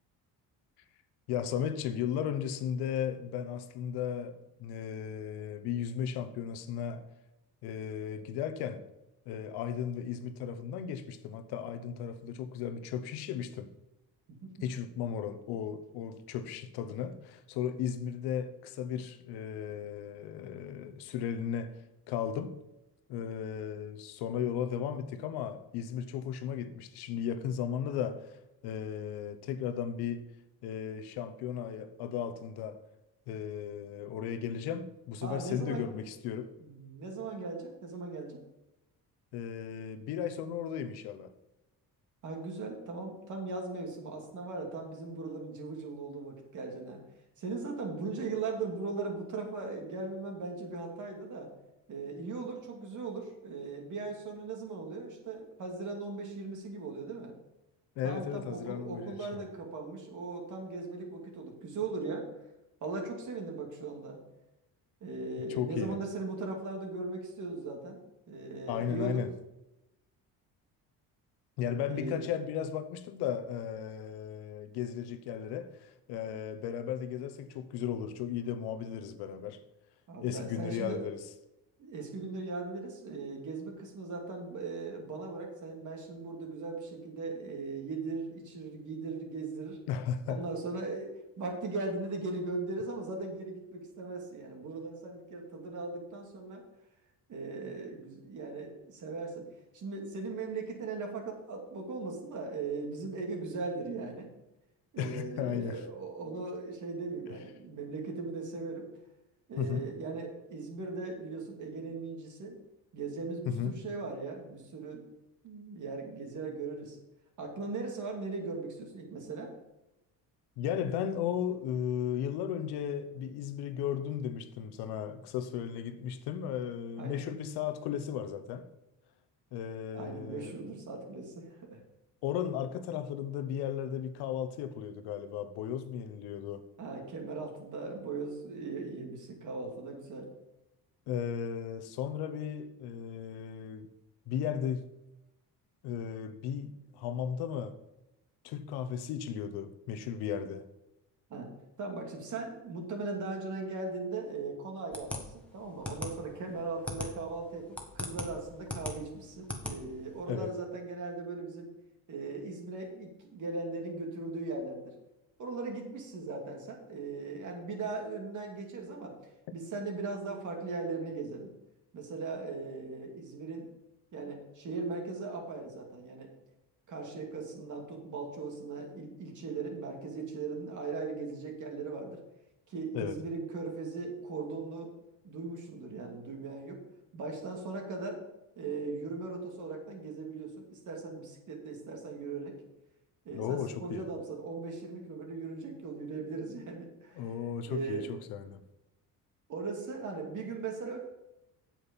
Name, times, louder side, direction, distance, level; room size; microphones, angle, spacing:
voice 1, 1.3-7.1 7.6-8.8 9.3-13.7 14.6-21.8 22.1-22.5 23.1-30.3 30.6-32.8 33.3-36.5 39.3-41.3 58.0-59.5 65.5-66.0 68.7-69.3 71.6-79.6 80.2-81.2 89.9-90.4 105.0-105.8 109.6-109.9 113.4-113.8 120.6-128.6 129.5-130.5 132.2-136.6 141.1-143.9 144.3-144.9 145.8-147.8 148.4-150.7 160.3-160.5 182.9-183.2 193.3-194.1 197.1-198.6, left 8 dB, 90° left, 1.0 m, -35 dB
voice 2, 35.2-35.9 36.6-38.4 42.2-47.0 47.4-51.5 51.9-57.3 58.0-62.3 62.8-64.2 65.0-68.0 68.3-69.2 71.9-72.3 80.1-81.1 81.8-89.8 90.3-96.6 97.3-99.5 99.7-104.3 104.9-108.9 109.5-112.6 112.9-115.0 115.4-117.0 117.4-119.5 127.0-127.2 129.9-131.8 136.8-140.3 151.3-161.7 162.1-164.9 165.4-169.1 169.5-171.5 171.9-173.7 174.1-176.3 176.9-182.2 182.7-184.9 185.2-186.8 187.1-188.2 188.6-192.6 193.2-197.3 197.7-198.1 199.5-201.0, right 3 dB, 50° right, 2.6 m, -38 dB
sound 1, 154.9-160.2, left 1 dB, 5° left, 1.4 m, -40 dB
8.4 x 7.8 x 5.3 m
cardioid pair, 125°, 38 cm